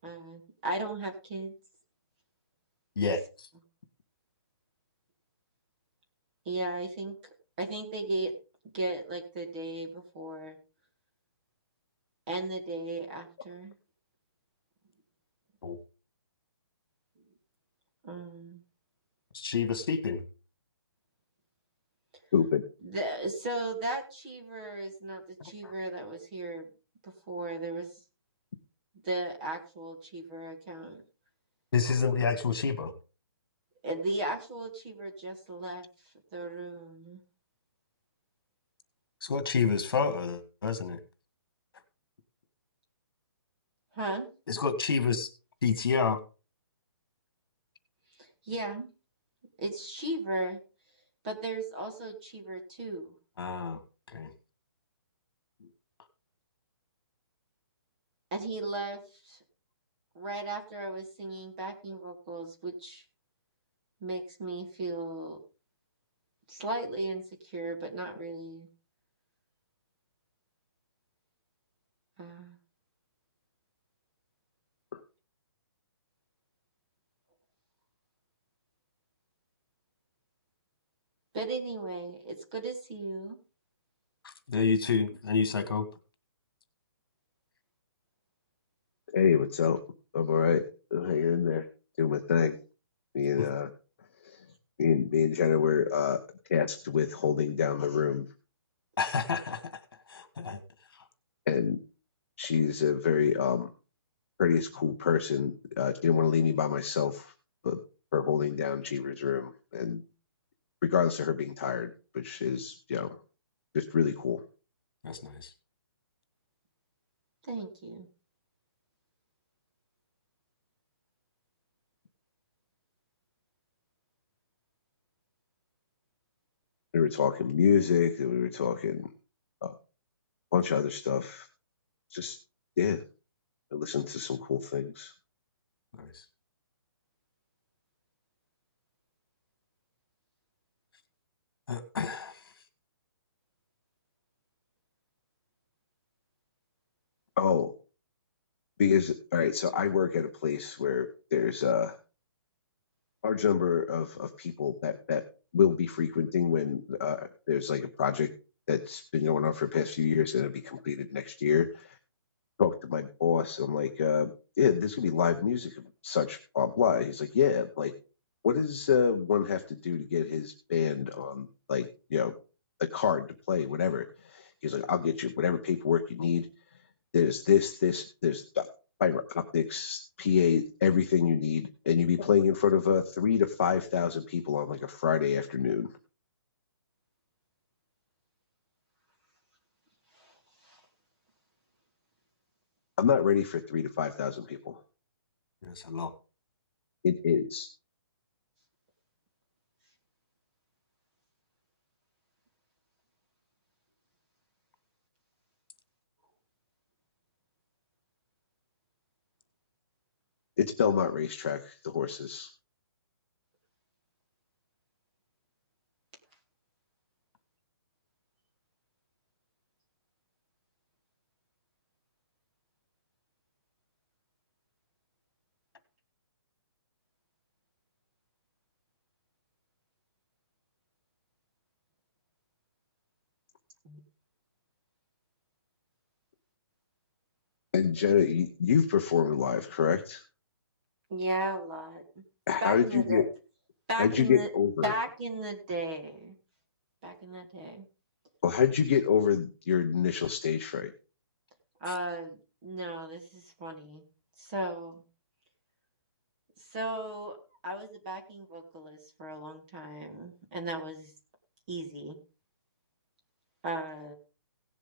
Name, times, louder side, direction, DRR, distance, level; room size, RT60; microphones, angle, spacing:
voice 1, 0.0-1.5 6.5-7.2 7.6-8.3 8.7-10.6 12.3-13.7 18.0-18.6 22.8-26.7 27.0-27.9 29.0-31.0 33.8-35.9 36.3-37.2 43.9-44.3 48.2-48.9 49.6-50.6 51.2-53.1 58.3-59.4 60.1-63.0 64.0-65.4 66.5-68.7 72.2-72.6 81.3-83.4 117.5-118.1 190.1-190.3 190.6-190.8 233.8-234.0 241.1-242.2 242.6-243.3 243.9-246.3 247.0-247.9 251.8-254.0 254.4-255.0 256.6-257.4 257.6-261.1 261.7-262.2 263.6-264.1, right 2 dB, 20° right, 2 dB, 2.0 m, -36 dB
voice 2, 19.3-20.2 31.7-32.9 39.2-41.0 44.5-45.3 45.6-46.2 53.4-53.8 54.1-54.3 84.2-85.9 99.0-99.6 100.1-100.6 115.0-115.5 136.0-136.1 141.7-142.3 195.6-196.1, left 5 dB, 60° left, 11 dB, 1.9 m, -29 dB
voice 3, 22.3-22.6 74.9-75.0 89.1-89.8 90.1-90.6 90.9-91.6 92.0-92.6 93.1-93.7 94.2-94.4 94.8-96.2 96.5-98.3 101.5-101.8 102.4-103.7 104.4-107.3 107.6-107.8 108.1-110.0 110.8-113.2 113.7-114.4 126.9-129.1 129.6-129.7 130.5-131.5 132.1-132.4 132.8-133.0 133.7-135.1 147.4-147.7 148.8-152.0 153.2-155.2 155.5-158.3 158.7-161.9 162.6-164.3 164.6-167.9 168.4-172.3 172.9-176.5 177.1-178.7 179.0-185.9 193.0-194.8 197.0-197.7 210.6-212.5 237.7-240.2 242.5-243.2 244.0-244.9 248.4-250.9, left 7 dB, 30° left, 5 dB, 0.7 m, -27 dB
17.5 x 7.4 x 3.8 m, 0.33 s
hypercardioid pair, 180°, 13 cm